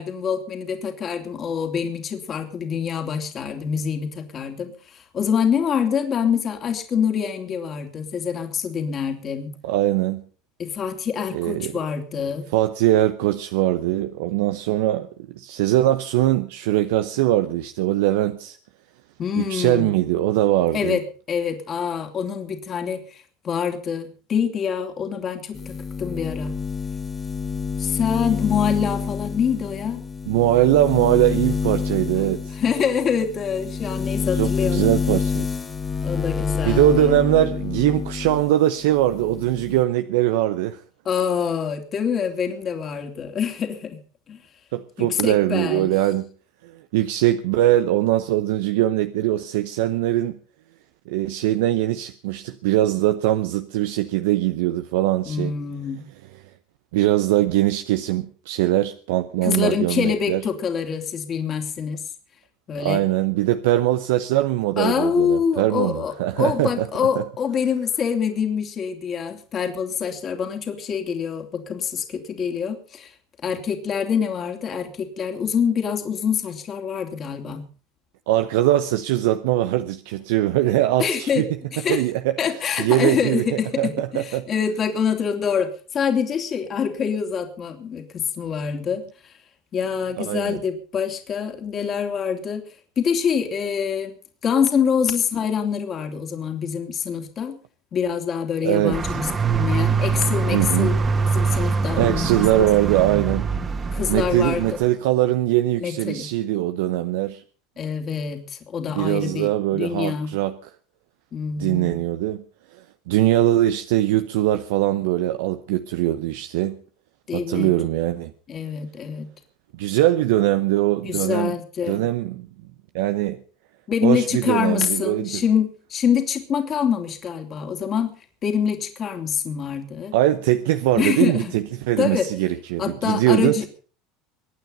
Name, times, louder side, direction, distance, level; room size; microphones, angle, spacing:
voice 1, 0.0-9.5 10.6-12.5 19.2-19.9 20.7-21.0 21.3-26.6 27.8-30.0 32.6-34.9 36.0-37.2 41.0-44.0 44.3-44.4 45.0-45.9 55.3-56.1 59.4-62.0 62.7-63.0 64.8-73.1 73.4-77.6 81.0-81.5 81.7-82.0 82.4-89.3 89.7-92.7 93.0-94.1 94.4-97.6 97.9-100.9 101.2-102.7 103.9-104.7 105.8-106.3 107.8-110.3 111.3-112.0 117.3-117.7 118.5-119.3 121.0-122.1 123.9-128.1 128.4-130.1 131.0-131.5 132.0-132.3 132.8-133.7, left 7 dB, 40° left, 3.2 m, -25 dB
voice 2, 9.6-10.2 11.3-11.8 12.5-15.1 15.4-18.6 19.4-21.0 30.3-32.6 34.3-35.5 36.6-40.8 44.7-46.3 46.6-50.4 51.1-55.5 56.9-60.4 62.8-66.9 78.3-81.5 81.9-82.5 82.8-84.4 90.2-90.6 98.6-99.2 100.5-101.0 102.0-103.5 104.1-107.4 108.9-110.7 111.6-112.4 113.1-116.8 117.3-118.3 119.7-121.6 121.9-122.5 122.9-123.4 124.0-125.4 130.1-133.6, right 14 dB, 75° right, 0.9 m, -21 dB
sound 1, 25.5-38.5 38.8-39.8, left 5 dB, 25° left, 1.8 m, -28 dB
sound 2, 98.9-104.8, right 5 dB, 30° right, 2.2 m, -24 dB
24.0 x 9.2 x 5.4 m
hypercardioid pair, 85°, 0 cm